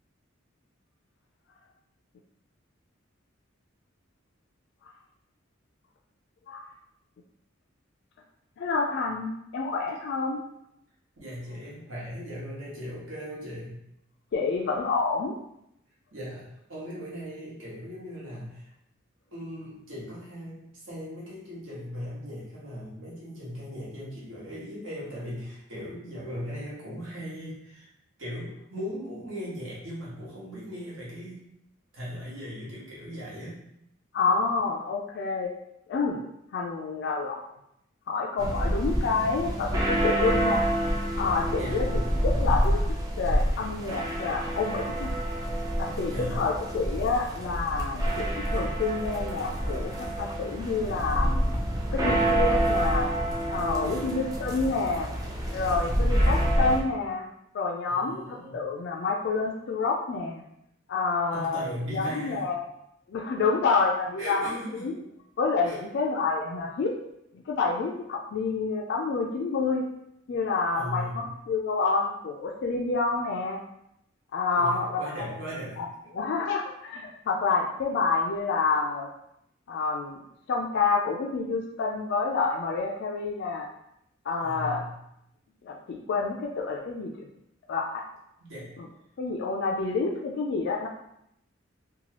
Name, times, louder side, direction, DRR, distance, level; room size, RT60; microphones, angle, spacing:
voice 1, 8.6-10.4 14.3-15.3 34.1-35.5 35.9-36.2 36.5-37.4 38.1-40.7 41.2-41.9 42.2-42.8 43.2-45.1 45.8-51.4 51.9-53.1 53.5-55.1 55.5-57.2 57.5-60.4 60.9-62.6 63.1-64.4 64.8-64.9 65.4-66.9 67.5-69.8 70.3-73.6 74.3-75.1 75.8-75.9 76.1-79.1 79.7-80.2 80.5-83.7 84.3-84.8 85.6-87.3 87.7-88.0 89.2-90.9, left 4 dB, 55° left, 0 dB, 0.3 m, -28 dB
voice 2, 11.2-13.8 16.1-18.7 19.3-27.9 28.2-31.4 31.9-33.6 41.6-41.8 46.1-46.4 53.8-54.1 57.9-58.6 61.3-62.5 64.2-65.0 65.6-65.8 70.7-71.3 74.5-75.9 84.4-84.9 88.4-88.7, equal, 80° right, -6 dB, 1.2 m, -38 dB
sound 1, 38.4-56.8, right 1 dB, 20° right, 0.3 m, -27 dB
2.8 x 2.2 x 2.9 m, 0.80 s
head